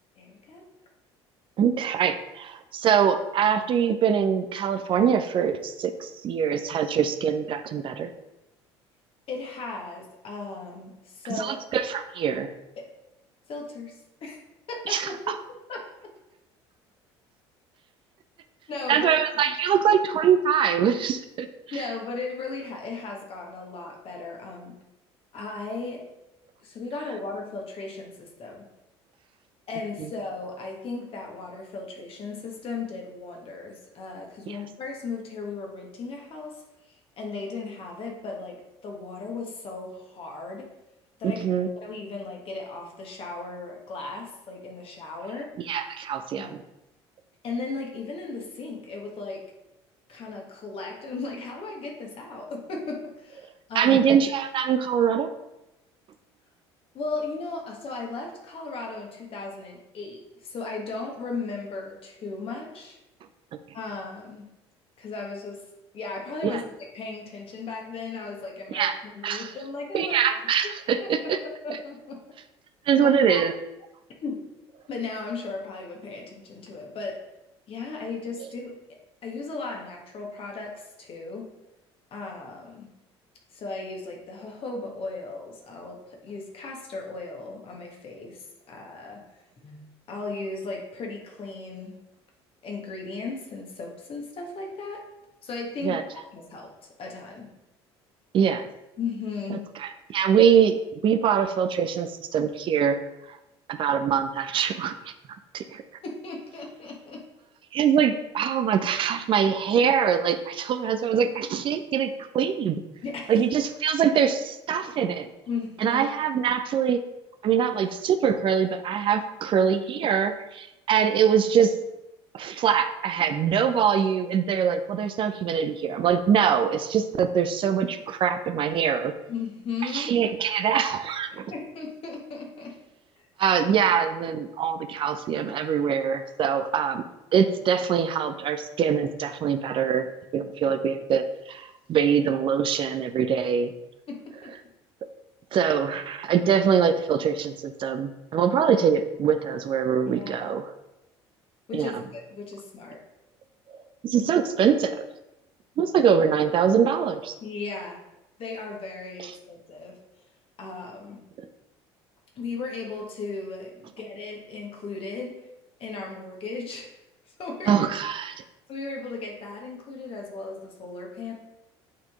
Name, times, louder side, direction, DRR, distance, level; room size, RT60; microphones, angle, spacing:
voice 1, 0.2-0.7 9.3-11.5 12.8-12.9 13.5-14.4 14.7-15.3 15.7-15.8 18.7-19.2 21.7-24.7 25.3-26.0 26.6-28.6 29.7-36.6 37.2-38.6 38.8-40.7 41.2-41.4 41.8-45.5 46.4-46.5 47.4-49.4 50.1-54.0 56.9-63.0 63.7-64.5 65.0-65.6 65.9-66.6 66.9-70.1 70.4-70.5 71.2-71.3 71.6-72.2 72.9-73.4 74.2-74.4 74.9-77.2 77.7-78.8 79.2-81.5 82.1-82.9 83.5-89.2 89.6-92.0 92.6-95.0 95.4-96.0 96.3-96.7 97.0-97.5 99.0-99.7 106.0-107.2 113.0-113.3 115.5-116.3 129.3-130.2 131.3-132.8 144.1-144.5 150.0-150.5 151.7-153.0 157.4-158.0 158.4-160.0 160.6-161.2 162.3-165.3 165.8-166.9 167.3-167.7 168.7-171.3, left 3 dB, 40° left, 0 dB, 1.6 m, -36 dB
voice 2, 1.6-8.1 11.3-12.5 14.9-15.1 18.9-21.5 30.0-30.1 34.5-34.6 41.2-41.7 45.7-46.6 53.7-55.3 66.4-66.6 68.7-69.5 69.9-71.4 72.9-73.5 95.8-96.0 98.3-98.7 99.5-100.8 101.0-103.0 103.3-103.4 103.7-105.1 105.5-105.8 107.7-112.8 113.3-115.3 115.8-117.0 117.4-121.7 122.3-129.1 129.9-131.5 133.4-137.0 137.3-140.1 140.3-143.7 145.5-150.6 151.7-151.9 154.0-155.0 155.8-157.3 167.7-168.4, right 7 dB, 35° right, 10 dB, 0.6 m, -23 dB
8.3 x 4.5 x 3.6 m, 0.93 s
figure-of-eight pair, 60°, 14 cm